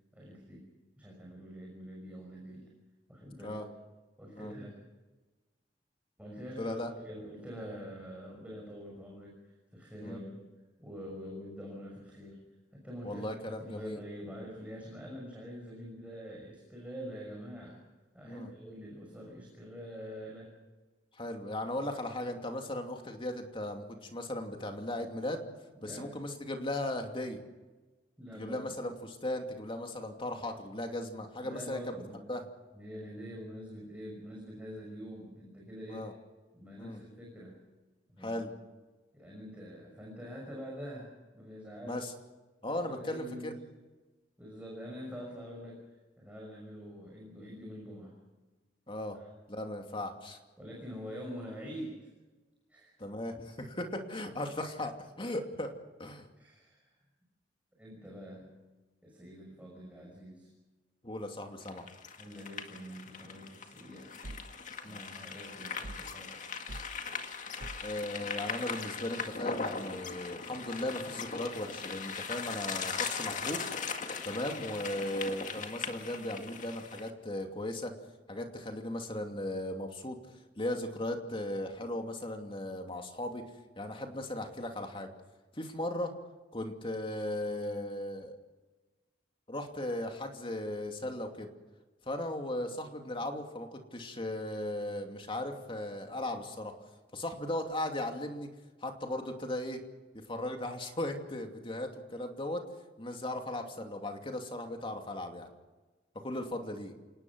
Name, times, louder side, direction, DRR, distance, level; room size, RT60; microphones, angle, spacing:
voice 1, 0.1-2.7 3.1-3.6 4.2-4.8 6.2-10.4 10.8-13.3 13.6-17.8 18.1-20.5 25.8-26.1 28.2-28.6 31.4-32.2 32.7-36.1 36.5-37.6 38.1-38.4 39.1-42.0 42.7-43.6 44.4-48.2 49.1-49.3 50.6-52.1 52.7-52.9 56.4-56.9 57.8-58.5 59.0-60.5 62.2-64.1 64.9-66.4, equal, 10° right, -2 dB, 6.0 m, -45 dB
voice 2, 6.6-6.9 10.0-10.2 13.0-14.0 18.2-18.5 21.1-25.4 25.8-27.4 28.3-31.8 32.3-32.4 35.9-36.1 36.8-37.0 38.2-38.5 41.9-42.1 42.6-43.5 48.9-49.2 49.5-50.4 53.0-55.7 56.0-56.3 61.0-61.8 64.8-65.1 67.8-73.7 74.2-77.9 78.3-80.2 80.6-83.4 83.8-85.1 85.5-86.1 86.5-88.4 89.5-91.5 92.1-96.7 97.1-98.5 98.8-99.8 100.1-102.6 103.0-105.5 106.2-106.9, left 1 dB, 30° left, 4 dB, 2.7 m, -37 dB
sound 1, 61.7-77.1, left 5 dB, 45° left, 2.0 m, -39 dB
sound 2, 64.2-64.6 65.8-66.2 66.7-66.9 67.6-67.9, right 1 dB, 75° right, 1.0 m, -44 dB
28.0 x 19.0 x 6.2 m, 1.2 s
head